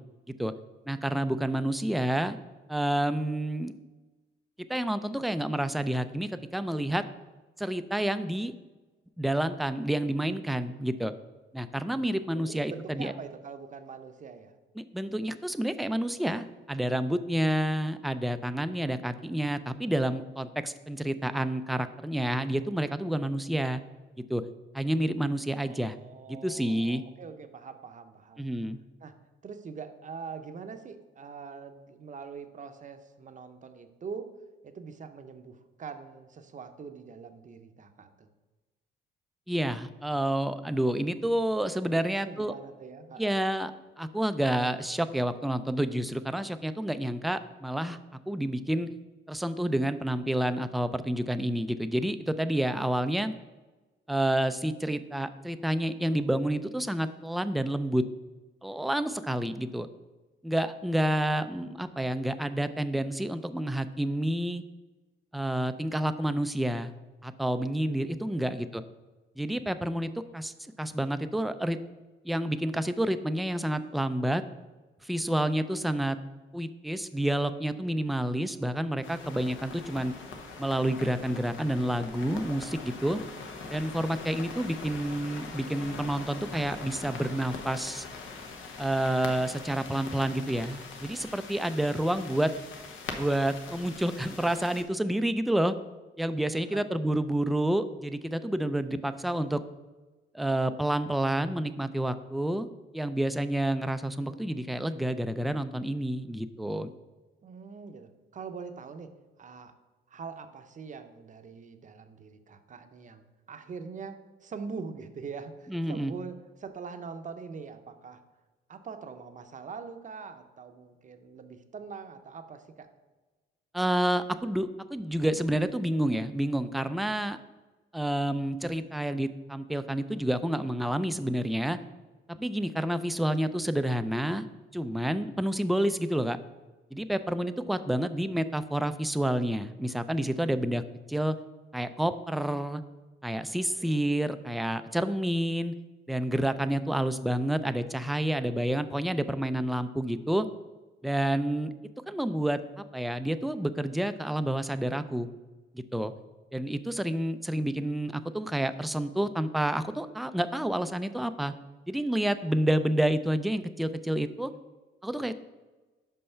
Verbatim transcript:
gitu. Nah karena bukan manusia, mmm, kita yang nonton tuh kayak nggak merasa dihakimi ketika melihat cerita yang didalankan, yang dimainkan gitu. Nah karena mirip Be manusia itu bentuknya tadi apa itu kalau bukan manusia ya? Mi bentuknya tuh sebenarnya kayak manusia, ada rambutnya, ada tangannya, ada kakinya, tapi dalam konteks penceritaan karakternya, dia tuh mereka tuh bukan manusia, gitu. Hanya mirip manusia aja, gitu Oh, sih. oke oke, paham paham paham. Mhm. Nah, terus juga, eee, gimana sih, eee, di melalui proses menonton itu, itu bisa menyembuhkan sesuatu di dalam diri Kakak tuh? Iya, eee, aduh ini tuh sebenarnya Prosesnya tuh gimana tuh ya, Kak? iya, aku agak syok ya waktu nonton tuh justru karena syoknya tuh nggak nyangka malah aku dibikin tersentuh dengan penampilan atau pertunjukan ini gitu. Jadi itu tadi ya awalnya, eee, si cerita ceritanya yang dibangun itu tuh sangat pelan dan lembut, pelan sekali gitu. Nggak nggak, mmm, apa ya, nggak ada tendensi untuk menghakimi, eee, tingkah laku manusia atau menyindir, itu enggak gitu. Jadi Peppermint itu khas khas banget itu rit yang bikin khas itu ritmenya yang sangat lambat, visualnya tuh sangat puitis, dialognya tuh minimalis, bahkan mereka kebanyakan tuh cuman melalui gerakan-gerakan dan lagu, musik gitu. Dan format kayak ini tuh bikin bikin penonton tuh kayak bisa bernafas, eee, secara pelan-pelan gitu ya. Jadi seperti ada ruang buat buat memunculkan perasaan itu sendiri gitu loh. Yang biasanya kita terburu-buru, jadi kita tuh bener-bener dipaksa untuk, eee, pelan-pelan menikmati waktu, yang biasanya ngerasa sumpek tuh jadi kayak lega gara-gara nonton ini, gitu. Mmm, gitu. Kalau boleh tahu nih, eee, hal apa sih yang dari dalam diri Kakak nih yang akhirnya sembuh gitu ya, Mhm sembuh mhm. setelah nonton ini? Apakah apa, trauma masa lalu kah? Atau mungkin lebih tenang atau apa sih, Kak? Eee, aku du aku juga sebenarnya tuh bingung ya, bingung karena, mmm, cerita yang ditampilkan itu juga aku nggak mengalami sebenarnya. Tapi gini, karena visualnya tuh sederhana, cuman penuh simbolis gitu loh, Kak. Jadi Peppermint itu kuat banget di metafora visualnya. Misalkan di situ ada benda kecil kayak koper, kayak sisir, kayak cermin, dan gerakannya tuh halus banget, ada cahaya, ada bayangan, pokoknya ada permainan lampu gitu. Dan itu kan membuat, apa ya, dia tuh bekerja ke alam bawah sadar aku, gitu. Dan itu sering sering bikin aku tuh kayak tersentuh tanpa aku tuh ta nggak tahu alasannya itu apa. Jadi ngelihat benda-benda itu aja yang kecil-kecil itu, aku tuh kayak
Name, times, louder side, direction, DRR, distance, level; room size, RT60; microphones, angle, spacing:
voice 1, 0.9-2.4 2.7-3.8 4.7-7.0 7.6-8.5 9.2-11.1 11.5-13.1 14.8-23.8 24.3-24.4 24.7-26.0 26.3-27.0 28.4-28.8 39.5-42.5 43.2-43.7 44.0-48.0 48.3-48.9 49.3-53.3 54.1-58.0 58.6-59.9 60.4-64.6 65.3-66.9 67.2-68.8 69.4-71.8 72.2-74.4 75.0-76.2 76.5-80.1 80.6-83.2 83.7-88.1 88.8-92.5 93.2-95.7 96.2-99.6 100.3-102.7 102.9-106.9 115.7-116.1 123.7-127.4 127.9-131.8 132.3-134.4 134.7-136.4 136.9-140.8 141.1-141.4 141.7-142.8 143.2-145.7 146.1-150.5 151.0-151.7 152.1-152.6 152.9-155.3 155.7-156.1 156.5-161.5 161.9-164.5 165.0-165.3, right 1 dB, ahead, 11 dB, 0.3 m, -29 dB
voice 2, 12.3-14.5 25.6-28.5 29.0-29.1 29.4-34.3 34.6-38.3 42.1-43.4 68.0-68.5 96.5-96.8 107.4-109.1 109.4-109.7 110.1-118.2 118.7-122.9 143.7-144.0, right 5 dB, 40° right, 8 dB, 0.7 m, -43 dB
buffer static, 79.0-94.8, left 4 dB, 80° left, 1.0 m, -42 dB
5.5 x 5.4 x 5.6 m, 1.2 s
cardioid pair, 90°, 20 cm